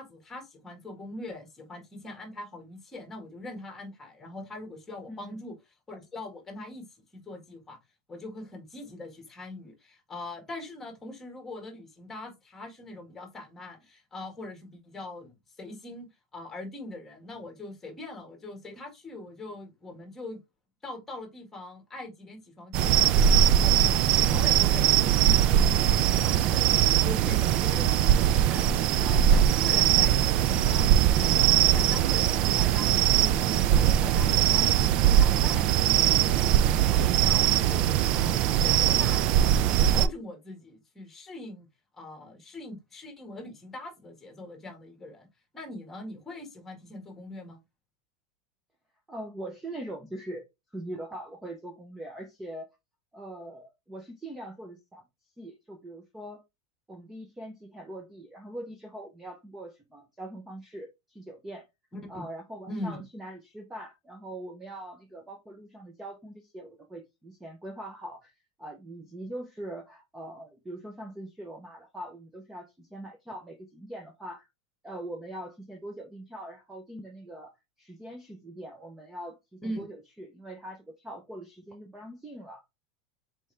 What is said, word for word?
子他喜欢做攻略，喜欢提前安排好一切，那我就任他安排。然后他如果需要我帮助，嗯、或者需要我跟他一起去做计划，我就会很积极的去参与。呃，但是呢，同时如果我的旅行搭子他是那种比较散漫啊、呃，或者是比较随心啊、呃、而定的人，那我就随便了，我就随他去，我就我们就到到了地方，爱几点起床。去适应呃适应适应我的旅行搭子的节奏的这样的一个人，那你呢？你会喜欢提前做攻略吗？呃，我是那种就是出去的话，我会做攻略，而且呃，我是尽量做的详细。就比如说，我们第一天几点落地，然后落地之后我们要通过什么交通方式去酒店，呃，然后晚上去哪里吃饭，然后我们要那个包括路上的交通这些，我都会提前规划好。啊、呃，以及就是呃，比如说上次去罗马的话，我们都是要提前买票，每个景点的话，呃，我们要提前多久订票，然后订的那个时间是几点，我们要提前多久去，因为它这个票过了时间就不让进了。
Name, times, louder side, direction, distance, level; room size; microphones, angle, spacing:
voice 1, 0.0-5.5 5.9-6.9 7.2-7.8 8.1-20.4 20.8-23.7 24.1-26.7 27.0-28.7 29.0-36.7 36.9-37.8 38.1-41.7 41.9-45.3 45.5-47.6 61.9-62.2 62.7-63.0 79.6-79.8, left 2 dB, 10° left, 1.6 m, -42 dB
voice 2, 5.1-5.4 49.1-50.4 50.7-52.7 53.1-55.0 55.4-56.4 56.9-61.7 62.1-68.3 68.6-74.5 74.8-77.5 77.8-82.6, right 1 dB, 5° right, 0.7 m, -42 dB
sound 1, 22.7-40.1, right 10 dB, 40° right, 0.3 m, -21 dB
4.3 x 3.5 x 3.2 m
supercardioid pair, 155°, 2 cm